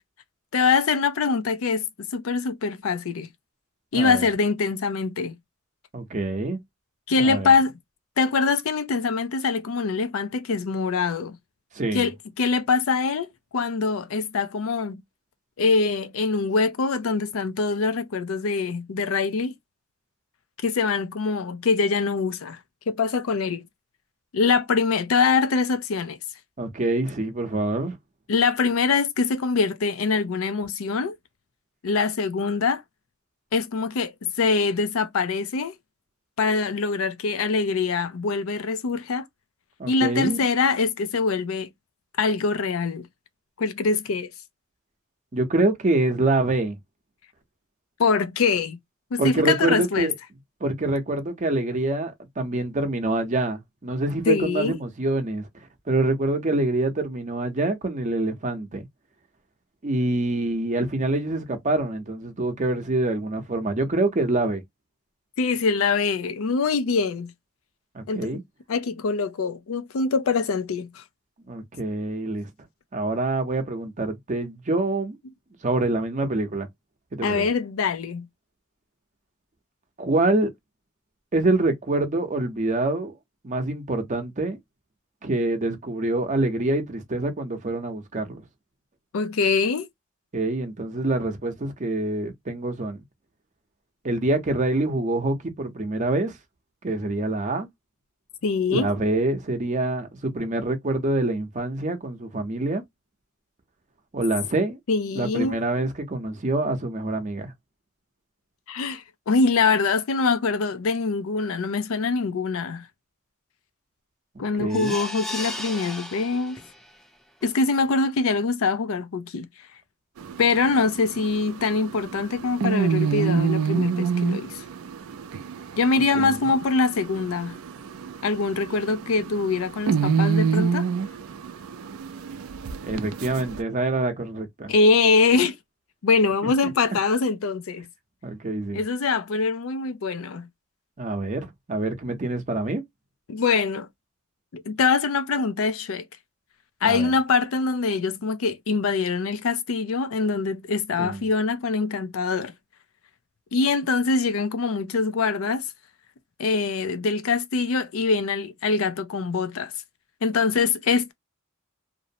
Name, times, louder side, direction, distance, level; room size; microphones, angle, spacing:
voice 1, 0.5-1.8 2.1-3.3 3.9-5.3 7.1-7.7 8.2-11.4 11.9-15.0 15.6-19.5 20.6-22.6 22.9-23.6 24.3-26.2 28.3-31.2 31.8-32.8 33.5-34.1 34.4-35.7 36.4-39.3 39.9-41.7 42.2-43.1 43.6-44.3 48.0-48.8 49.1-50.1 54.3-54.8 65.4-67.3 68.1-68.4 68.7-71.0 77.2-78.3 89.1-89.9 98.4-98.9 104.9-105.6 108.7-112.9 114.4-116.6 117.4-119.5 120.4-124.6 125.8-127.6 128.2-130.9 134.7-135.6 136.0-137.9 138.7-140.5 143.3-143.9 144.5-146.0 146.8-152.5 153.5-155.7 156.4-159.7 160.2-161.1, left 4 dB, 75° left, 0.4 m, -23 dB
voice 2, 3.9-4.2 5.9-6.6 7.2-7.5 11.7-12.1 26.6-28.0 39.8-40.4 45.3-46.8 49.2-50.1 50.6-55.5 55.9-58.9 59.8-64.6 67.9-68.4 71.5-72.5 72.9-75.2 75.6-76.7 77.1-77.5 80.0-80.5 81.3-83.1 83.4-84.6 85.2-88.4 90.3-93.0 94.0-96.3 96.8-97.7 98.7-102.8 104.1-104.8 105.1-107.5 114.4-115.0 126.1-126.4 132.8-134.7 138.2-138.8 141.0-142.8 146.8-147.1 151.0-151.2, right 2 dB, 35° right, 0.7 m, -26 dB
sound 1, 114.7-117.0 117.4-117.5 117.9-118.0, left 1 dB, ahead, 0.3 m, -35 dB
sound 2, 120.2-133.6, right 6 dB, 85° right, 0.4 m, -27 dB
2.6 x 2.0 x 2.6 m
head